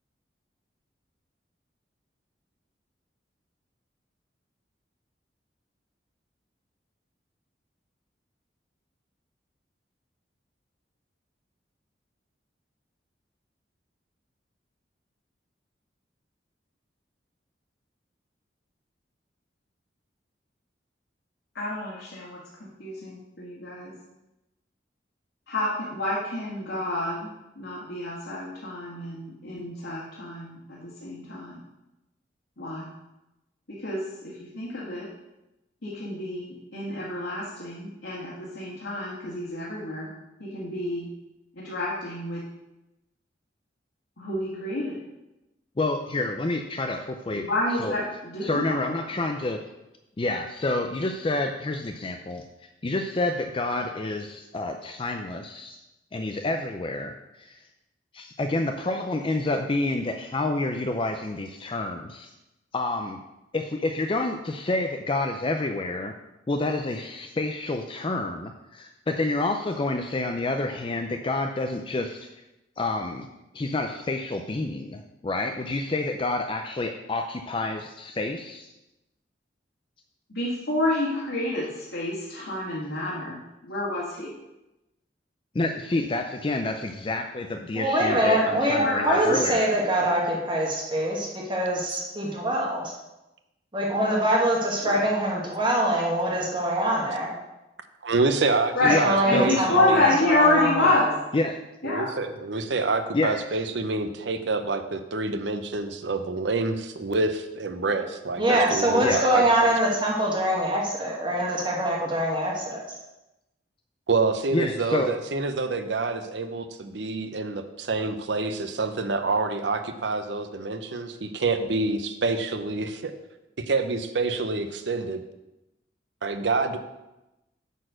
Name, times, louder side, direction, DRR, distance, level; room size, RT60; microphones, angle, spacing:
voice 1, 21.6-22.4 22.8-23.9 25.5-27.3 27.6-31.6 32.6-32.9 33.8-35.1 35.8-40.1 40.4-41.1 41.6-42.4 44.2-45.0 47.3-49.0 80.3-84.3 88.3-88.4 88.8-89.4 94.8-95.0 98.8-99.0 99.2-101.1 101.8-102.1, left 2 dB, 90° left, -6 dB, 1.9 m, -28 dB
voice 2, 45.8-47.5 47.8-47.9 48.4-49.6 50.2-52.4 52.8-55.8 56.1-57.1 57.4-57.6 58.1-62.3 62.7-63.2 63.5-66.1 66.5-72.3 72.8-73.3 73.5-78.7 85.5-89.6 98.8-99.5 101.3-101.6 103.1-103.3 109.0-109.2 114.5-115.1, left 2 dB, 30° left, 5 dB, 0.4 m, -28 dB
voice 3, 87.8-92.8 93.7-97.3 98.8-101.2 108.4-112.8, right 1 dB, 25° right, -2 dB, 1.3 m, -24 dB
voice 4, 98.0-100.1 100.8-100.9 101.8-109.7 114.1-123.1 123.6-125.2 126.2-126.8, right 3 dB, 80° right, 8 dB, 0.7 m, -27 dB
9.1 x 4.3 x 6.3 m, 0.96 s
head